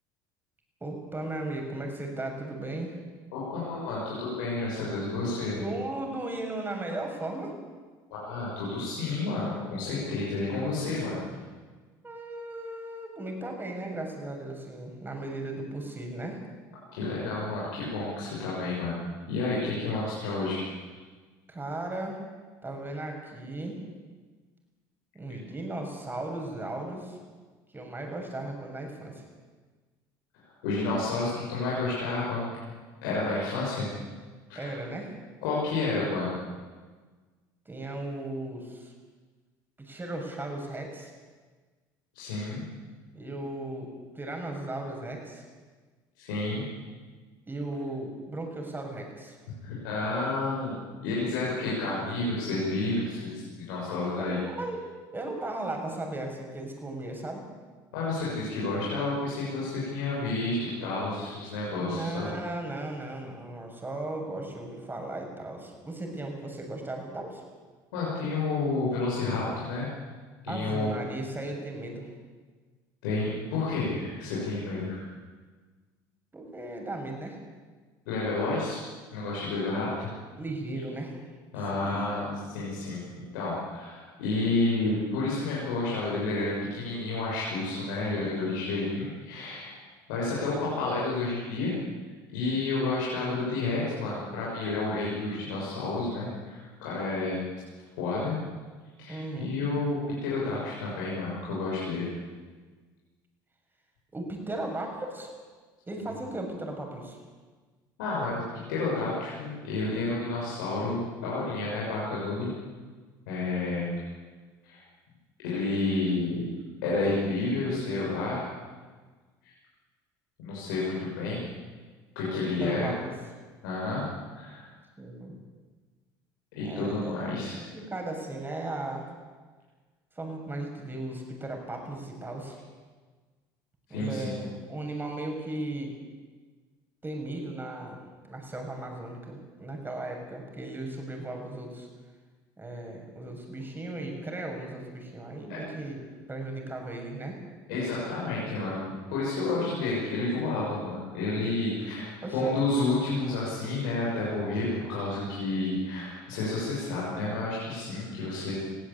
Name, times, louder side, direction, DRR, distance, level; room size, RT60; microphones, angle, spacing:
voice 1, 0.8-2.9 5.6-7.5 12.0-16.4 21.5-22.2 22.6-23.8 25.1-27.2 27.7-29.2 34.6-35.1 37.7-38.9 39.8-41.1 43.1-45.4 47.5-49.4 54.2-54.8 55.1-57.5 61.8-67.4 70.5-72.1 76.3-77.4 80.4-81.2 81.7-82.0 99.1-99.6 104.1-105.3 105.9-107.2 122.3-123.1 125.0-125.3 126.6-127.2 127.6-129.1 130.2-132.5 133.9-135.9 137.0-138.0 138.3-141.9 142.6-146.0 146.3-147.4 152.2-152.7, right 2 dB, 20° right, 2 dB, 7.0 m, -36 dB
voice 2, 3.3-5.6 8.1-11.2 16.9-19.0 19.3-20.6 30.6-32.6 33.0-33.9 34.5-34.8 35.4-36.3 42.1-42.6 46.2-46.6 49.6-54.4 57.9-62.3 67.9-69.9 70.4-71.0 73.0-75.0 78.1-78.8 79.1-80.1 81.5-89.8 90.1-91.7 92.3-97.4 98.0-98.4 99.0-102.1 105.9-106.1 108.0-112.5 113.3-113.9 114.6-114.8 115.4-116.4 116.8-118.4 119.4-119.5 120.4-121.5 122.1-122.9 123.6-124.0 124.3-124.7 126.5-127.5 133.9-134.3 145.5-145.6 147.7-148.8 149.1-158.5, left 3 dB, 80° left, -6 dB, 6.5 m, -30 dB
21.0 x 16.0 x 8.6 m, 1.4 s
hypercardioid pair, 75°, 11 cm